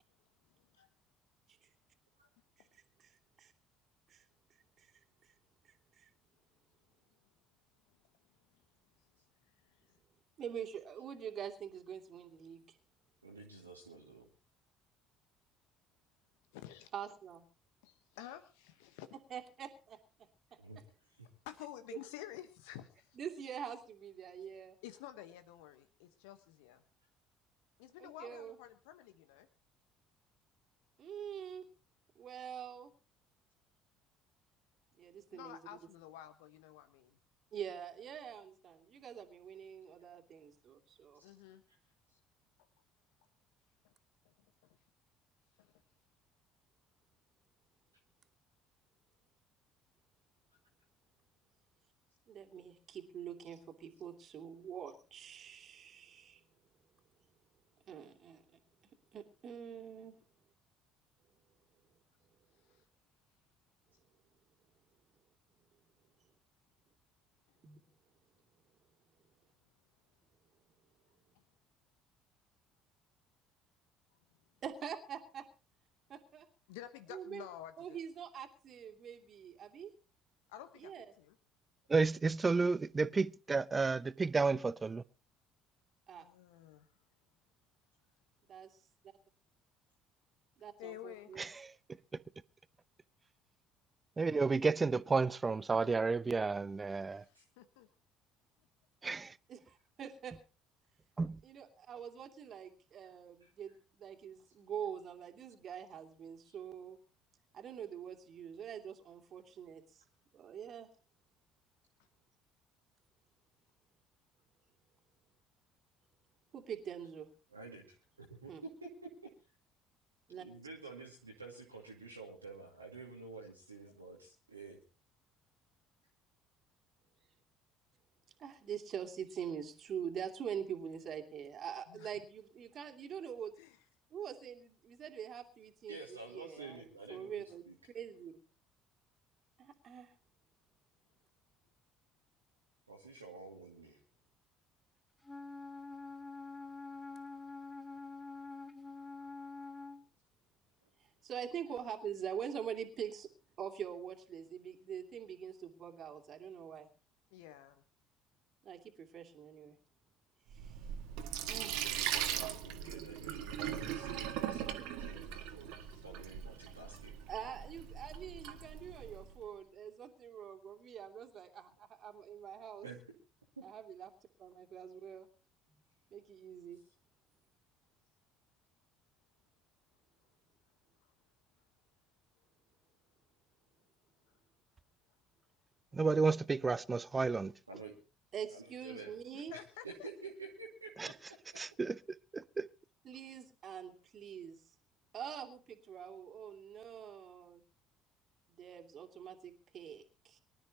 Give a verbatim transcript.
Maybe we should, who do you guys think is going to win the league? Maybe Jesus knows though. Arsenal. Huh? I thought we're being serious. This year has to be their year. It's not their year, don't worry. It's Chelsea's year. It's been okay. a while we haven't won the Premier League, you know. Mm, well, yeah, this thing not is like Arsenal a while, but you know what I mean. Yeah, yeah, I understand. You guys have been winning other things though, so. Mm-hmm. Let me keep looking for people to watch. Uh, uh, uh, uh. Did I pick that? Oh, no, I oh, he's not active. Maybe Abby. I don't think yeah. I picked him. No, it's it's Tolu. They picked that. Uh, they picked that one for Tolu. Ah, mm. that's that. That's anyway. Maybe they'll be getting the points from Saudi Arabia and. Uh... You know, I was watching like um get, like his goals. And I'm like, this guy has been so. I don't know the word to use. Whether it's just unfortunate. But yeah. Who picked Enzo? I did. Hmm. Based on his defensive contribution, whatever. I don't even know what it says, but yeah. Ah, this Chelsea team is true. There are too many people inside here. Uh, like you, you can't. You don't know what. Who was saying? We said we have three teams. Yes, I was not saying it. I for real, crazy. Uh-uh. Position all with me. So I think what happens is that when somebody picks off your watch list, it be, the thing begins to bug out. I don't know why. Yeah. I keep refreshing anyway. Uh, you, I mean, you can do it on your phone. There's nothing wrong. But me, I'm just like, I, I'm in my house. I have a laptop on my phone as well. Make it easy. Nobody wants to pick Rasmus Højlund. Excuse me? Please and please. Oh, who picked Raul? Oh, no. Deb's automatic pick.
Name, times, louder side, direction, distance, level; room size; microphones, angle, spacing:
voice 1, 2.6-3.5 4.1-4.9 5.2-5.3 5.6-6.1 10.4-12.7 16.9-17.4 19.3-20.0 23.2-24.8 28.0-28.6 31.0-31.6 32.2-32.9 35.0-35.6 37.5-41.2 52.3-56.4 57.9-58.6 59.1-60.2 67.6-67.8 74.6-75.5 76.1-76.5 77.1-77.5 77.8-79.9 80.8-81.0 86.1-86.2 88.5-88.7 90.6-91.4 99.5-100.4 101.4-107.0 107.5-110.0 110.3-110.9 116.5-117.3 118.5-118.6 120.3-120.5 128.4-133.5 134.1-137.6 137.9-138.4 139.6-140.1 151.2-153.3 153.6-156.9 158.6-159.8 160.5-160.8 161.4-162.1 167.3-172.9 173.6-174.1 174.4-175.3 175.7-175.8 176.1-176.8 188.3-189.5 193.0-194.6 195.1-197.6 198.5-200.4, right 8 dB, 45° right, 2.8 m, -45 dB
voice 2, 9.5-10.0 16.5-16.9 17.8-19.2 21.4-23.2 24.8-26.8 27.8-29.5 35.3-37.2 41.2-41.6 43.8-43.9 44.2-44.3 45.6-45.7 62.5-62.8 76.7-78.0 80.5-80.9 81.2-81.3 86.1-86.9 90.8-91.4 97.1-97.8 112.0-112.1 131.9-132.1 133.6-133.8 157.3-157.8 189.3-190.1, left 12 dB, 70° left, 1.1 m, -51 dB
voice 3, 13.2-14.3 20.6-20.8 21.0-21.3 97.3-97.4 103.4-103.5 106.5-106.6 117.5-118.9 120.3-124.8 135.9-137.8 142.9-144.0 161.6-164.7 165.0-167.1 172.8-173.0 173.6-173.7 187.7-187.9 188.5-189.1 189.5-190.1 190.4-191.6, right 3 dB, 85° right, 2.3 m, -50 dB
voice 4, 81.9-85.0 91.4-91.5 94.2-97.2 99.0-99.3 101.2-101.4 185.9-187.5 191.0-191.1 191.6-192.0 192.3-192.7, right 4 dB, 25° right, 0.8 m, -31 dB
Wind instrument woodwind instrument, 145.2-150.0, left 3 dB, 10° left, 1.7 m, -47 dB
Sink (filling or washing), 160.5-169.3, right 10 dB, 65° right, 2.0 m, -40 dB
24.5 x 13.0 x 2.9 m
figure-of-eight pair, 55°, 0 cm